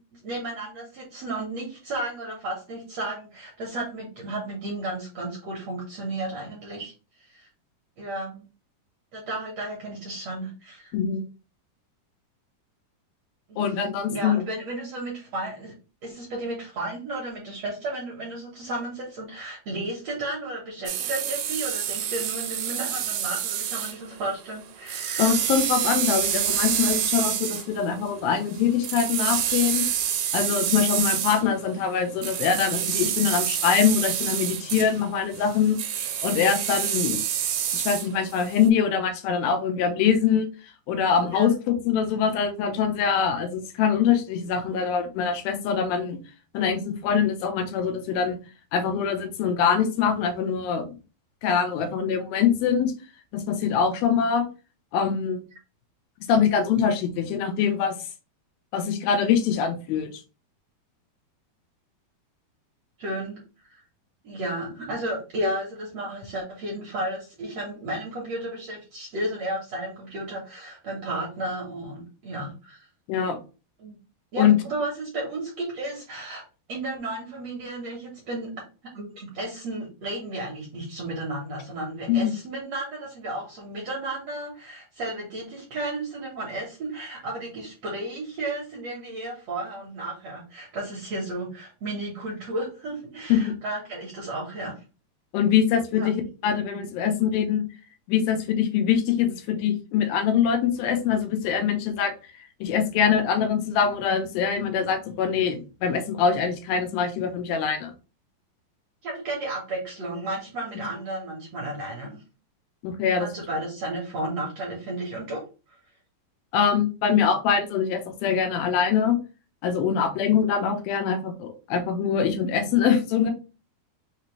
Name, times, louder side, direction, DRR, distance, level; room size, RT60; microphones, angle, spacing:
voice 1, 0.1-6.9 7.2-7.5 8.0-8.4 9.1-10.9 13.5-15.7 16.0-25.4 31.4-31.5 41.3-41.5 63.0-63.4 63.7-63.8 64.2-72.9 73.8-74.0 74.3-78.5 78.9-94.8 95.9-96.1 109.0-112.2 113.2-115.4, right 1 dB, 60° right, -2 dB, 1.8 m, -33 dB
voice 2, 10.9-11.2 13.6-14.4 25.2-29.9 30.3-35.8 36.2-37.2 37.7-40.5 40.9-46.2 46.5-48.4 48.7-51.0 51.4-52.9 53.3-54.5 54.9-55.4 56.3-57.9 58.7-60.1 73.1-73.4 74.4-74.6 82.1-82.3 93.3-93.5 95.3-97.7 98.1-102.1 102.6-107.9 112.8-113.3 116.5-119.2 119.6-123.3, left 7 dB, 80° left, 5 dB, 2.5 m, -23 dB
sound 1, 20.9-24.0 24.3-24.4 24.6-31.5 32.2-38.7, right 9 dB, 80° right, 2.5 m, -28 dB
5.9 x 2.8 x 3.1 m, 0.32 s
omnidirectional pair, 4.3 m